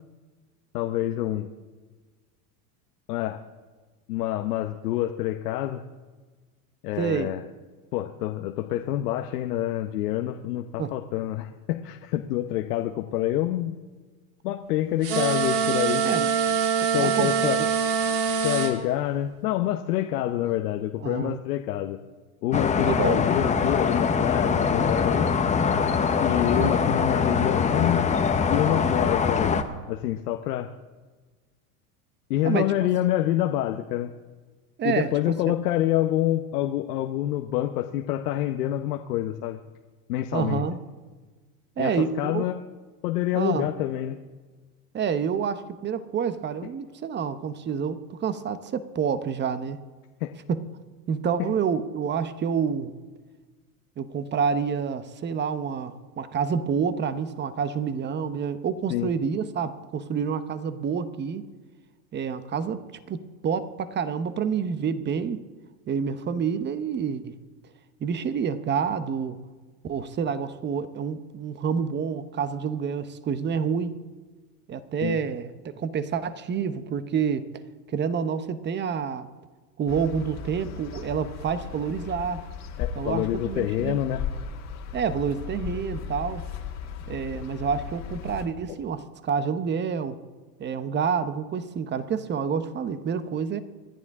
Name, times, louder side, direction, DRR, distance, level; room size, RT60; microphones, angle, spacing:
voice 1, 0.7-1.5 3.1-3.4 4.1-5.8 6.8-7.4 7.9-13.8 14.4-16.0 16.9-17.6 18.4-22.0 22.4-25.3 26.2-28.1 28.5-29.6 29.9-30.7 32.3-34.1 34.8-39.6 40.1-40.6 41.8-42.6 43.0-44.2 50.2-50.3 51.4-51.5 58.9-59.1 75.0-75.2 82.8-84.2 88.7-88.8, left 13 dB, 80° left, 6 dB, 1.0 m, -27 dB
voice 2, 7.0-7.3 10.8-11.0 16.0-16.3 16.8-17.3 21.0-21.4 22.9-23.3 26.5-26.7 32.4-32.7 34.8-35.1 35.5-35.6 40.3-40.8 41.8-42.4 43.3-43.7 44.9-49.8 50.5-50.7 51.1-52.9 54.0-61.4 62.1-65.4 65.9-67.3 68.0-69.4 69.8-74.0 74.7-77.5 77.9-79.3 79.8-82.5 82.9-84.0 84.9-86.4 87.1-90.2 90.6-93.6, right 6 dB, 25° right, 13 dB, 0.9 m, -28 dB
sound 1, 15.0-18.7, right 6 dB, 55° right, 2.4 m, -24 dB
sound 2, 22.5-29.6, left 5 dB, 15° left, 0.9 m, -23 dB
sound 3, 79.9-88.5, left 7 dB, 35° left, 1.7 m, -36 dB
27.0 x 11.0 x 3.6 m, 1.4 s
supercardioid pair, 125°, 45 cm